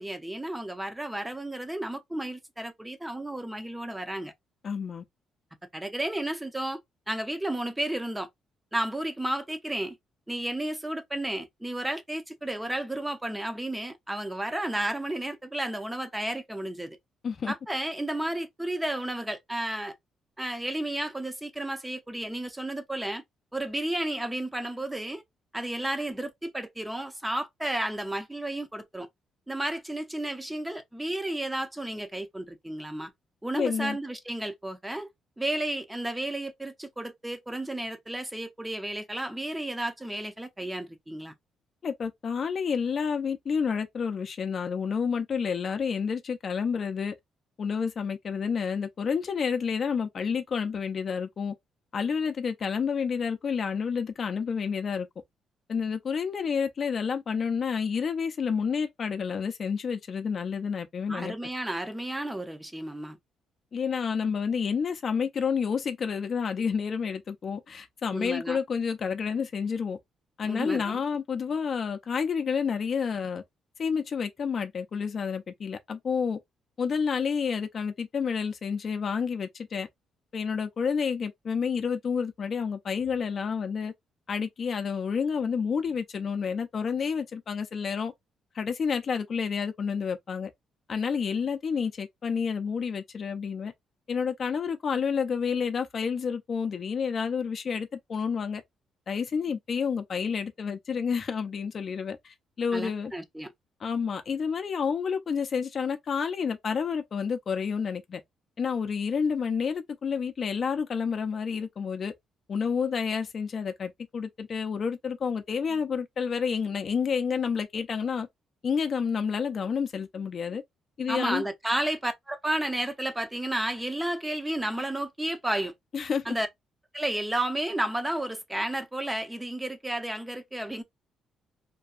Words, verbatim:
முடியாது. ஏன்னா, அவங்க வர்ற வரவுங்கிறது நமக்கும் மகிழ்ச்சி தரக்கூடியது. அவங்க ஒரு மகிழ்வோட வராங்க. ஆமா. அப்ப கடகடன்னு என்ன செஞ்சோம், நாங்க வீட்ல மூணு பேர் இருந்தோம். நான் பூரிக்கு மாவு தேய்க்கிறேன். நீ எண்ணெய சூடு பண்ணு. நீ ஒரு ஆள் தேய்ச்சு குடு. ஒரு ஆள் குருமா பண்ணு அப்படின்னு அவங்க வர அந்த அரை மணி நேரத்துக்குள்ள அந்த உணவ தயாரிக்க முடிஞ்சது. அப்ப இந்த மாரி துரித உணவுகள், அ அ எளிமையா கொஞ்சம் சீக்கிரமா செய்யக்கூடிய நீங்க சொன்னது போல ஒரு பிரியாணி அப்படின்னு பண்ணும்போது, அது எல்லாரையும் திருப்திப்படுத்திரும். சாப்ட்ட அந்த மகிழ்வையும் கொடுத்துரும். இந்த மாரி சின்ன சின்ன விஷயங்கள் வேறு ஏதாச்சும் நீங்க கை கொண்டிருக்கீங்களாம்மா? உணவு நிச்சயமா. சார்ந்த விஷயங்கள் போக, வேலை அந்த வேலைய பிரிச்சு கொடுத்து குறைஞ்ச நேரத்தில செய்யக்கூடிய வேலைகளா, வேற ஏதாச்சும் வேலைகள கையாண்டுருக்கீங்களா? இப்ப காலை எல்லா வீட்லயும் நடக்கிற ஒரு விஷயம் தான். அது உணவு மட்டும் இல்ல. எல்லாரும் எந்திரிச்சு கிளம்புறது, உணவு சமைக்கிறதுன்னு இந்த குறைஞ்ச நேரத்திலேயே தான் நம்ம பள்ளிக்கும் அனுப்ப வேண்டியதா இருக்கும். அலுவலகத்துக்கு கிளம்ப வேண்டியதா இருக்கும். இல்ல அலுவலகத்துக்கு அனுப்ப வேண்டியதா இருக்கும். இந்த இந்த குறைந்த நேரத்தில இதெல்லாம் பண்ணணும்னா, இரவே சில முன்னேற்பாடுகள வந்து செஞ்சு வச்சுறது நல்லதுன்னு நான் எப்பயுமே நினைப்பேன். அருமையான, அருமையான ஒரு விஷயம் அம்மா. ஏன்னா, நம்ம வந்து என்ன சமைக்கிறோம்னு யோசிக்கிறதுக்கு தான் அதிக நேரம் எடுத்துக்கும். சமையல் கூட உண்மதான், கொஞ்சம் கடகடன்னு செஞ்சுருவோம். அதனால உண்மதான். நான் பொதுவா காய்கறிகள நெறைய சேமிச்சு வைக்க மாட்டேன் குளிர்சாதன பெட்டியில. அப்போ முதல் நாளே அதுக்கான திட்டமிடல் செஞ்சு வாங்கி வச்சுட்டேன். இப்ப என்னோட குழந்தைக்கு எப்பவுமே இரவு தூங்குறதுக்கு முன்னாடி அவங்க பைகள் எல்லாம் வந்து அடுக்கி அத ஒழுங்கா வந்து மூடி வச்சிரணும்னு. ஏன்னா தொறந்தே வச்சிருப்பாங்க சில நேரம். கடைசி நேரத்தில அதுக்குள்ள எதையாவது கொண்டு வந்து வைப்பாங்க. அதனால எல்லாத்தையும் நீ செக் பண்ணி அத மூடி வச்சுரு அப்டின்னுவேன். என்னோட கணவருக்கும் அலுவலக வேலை ஏதாவது ஃபைல்ஸ் இருக்கும். திடீர்னு ஏதாவது ஒரு விஷயம் எடுத்துட்டு போணுன்னுவாங்க. தயவு செஞ்சு இப்பயே உங்க பையில எடுத்து வச்சுருங்க அப்டின்னு சொல்லிருவேன். இல்ல ஒரு அழகான விஷயம். ஆமா. இது மாரி அவங்களும் கொஞ்சம் செஞ்சுட்டாங்கன்னா, காலை இந்த பரபரப்பு வந்து குறையும்னு நெனைக்கிறேன். ஏன்னா ஒரு இரண்டு மணி நேரத்துக்குள்ள வீட்ல எல்லாரும் கிளம்புற மாரி இருக்கும்போது, உணவும் தயார் செஞ்சு அத கட்டி குடுத்துட்டு, ஒரு ஒருத்தருக்கும் அவங்க தேவையான பொருட்கள் வேற எங் எங்க எங்கன்னு நம்மள கேட்டாங்கன்னா, இங்க கம் நம்மளால கவனம் செலுத்த முடியாது. இது ஆமா. அந்த காலை பரபரப்பான நேரத்தில பார்த்தீங்கன்னா, எல்லா கேள்வியும் நம்மள நோக்கியே பாயும். அந்த இடத்துல எல்லாமே நம்ம தான் ஒரு ஸ்கேனர் போல, இது இங்க இருக்கு, அது அங்க இருக்கு அப்படின்னு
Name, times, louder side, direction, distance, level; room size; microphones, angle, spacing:
voice 1, 0.0-4.3 5.7-6.8 7.1-8.3 8.7-10.0 10.3-17.0 17.5-19.9 20.4-23.2 23.5-25.2 25.5-29.1 29.5-33.1 33.4-35.1 35.4-41.3 61.1-63.2 68.1-68.6 70.4-71.0 102.7-103.5 121.1-125.7 126.3-126.5 126.9-130.8, right 1 dB, 10° right, 0.6 m, -32 dB
voice 2, 4.6-5.0 17.2-17.5 33.5-34.0 41.8-47.1 47.6-51.5 51.9-55.1 55.7-61.3 63.7-70.0 70.4-73.4 73.8-76.4 76.8-79.9 80.3-83.9 84.3-88.1 88.5-90.5 90.9-93.7 94.1-98.6 99.1-103.1 103.8-108.2 108.6-112.1 112.5-118.3 118.6-120.6 121.0-121.4 125.9-126.4, left 6 dB, 50° left, 0.4 m, -29 dB
2.6 x 2.2 x 2.4 m
cardioid pair, 90°, 0 cm